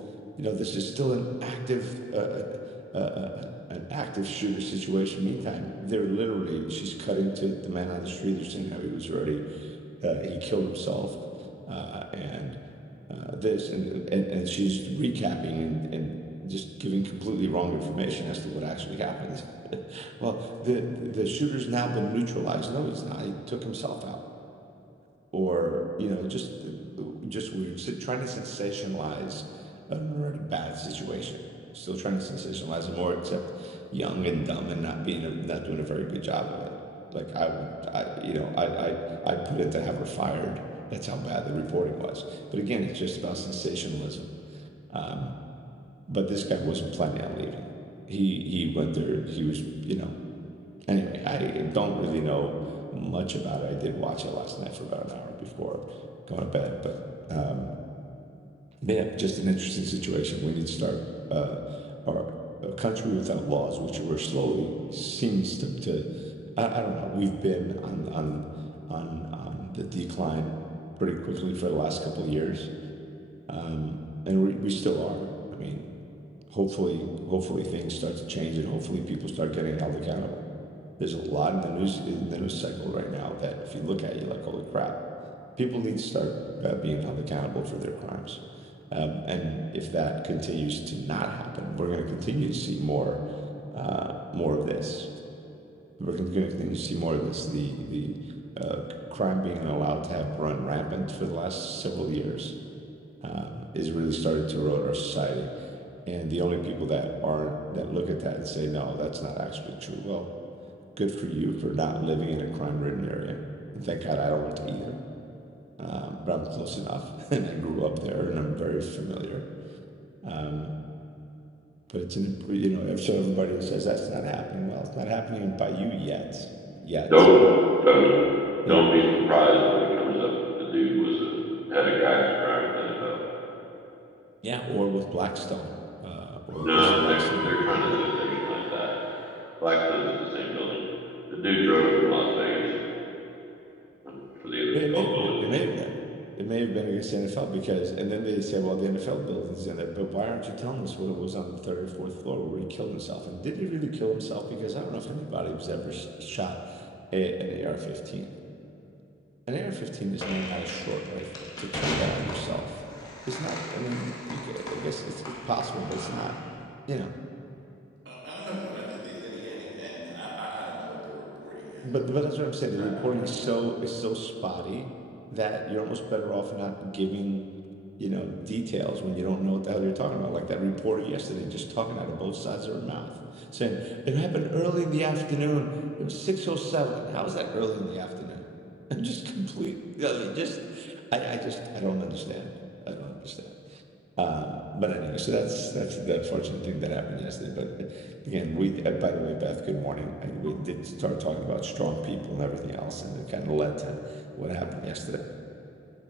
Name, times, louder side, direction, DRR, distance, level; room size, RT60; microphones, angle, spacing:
voice 1, 0.4-2.6 2.9-11.2 11.7-12.6 13.1-16.1 16.4-19.4 19.7-24.2 25.3-29.4 29.9-31.4 31.7-36.8 37.1-40.6 40.9-44.6 44.9-45.3 46.1-47.7 48.1-50.2 50.9-56.0 56.3-57.0 57.3-57.7 58.8-61.0 61.3-62.3 62.6-68.5 68.9-70.5 71.0-72.7 73.5-74.0 74.3-75.9 76.5-80.4 81.0-85.0 85.6-88.4 88.9-93.4 93.7-95.1 96.0-102.5 103.2-105.7 106.1-110.3 111.0-113.4 113.7-115.0 115.8-119.4 120.2-120.8 121.9-126.5 126.8-127.1 128.7-128.8 134.4-135.8 136.0-138.0 144.7-145.9 146.4-158.3 159.5-162.8 163.3-166.4 166.9-167.1 171.8-174.9 175.3-177.4 178.0-185.7 186.0-188.4 188.9-192.5 192.9-193.8 194.2-205.2, right 2 dB, 35° right, 7 dB, 0.5 m, -30 dB
voice 2, 128.7-129.0 129.3-130.3 130.6-131.4 131.7-133.2 136.6-137.2 137.4-138.9 139.6-140.8 141.3-142.8 144.0-144.1 144.4-145.3, equal, 15° right, -4 dB, 1.3 m, -23 dB
Screaming, 136.5-139.4, left 1 dB, 90° left, 1.2 m, -35 dB
sound 1, 160.2-166.5, left 1 dB, 25° left, 0.9 m, -37 dB
voice 3, 168.0-172.1 172.8-173.3, right 1 dB, 85° right, -5 dB, 1.6 m, -38 dB
8.2 x 7.6 x 3.7 m, 3.0 s
head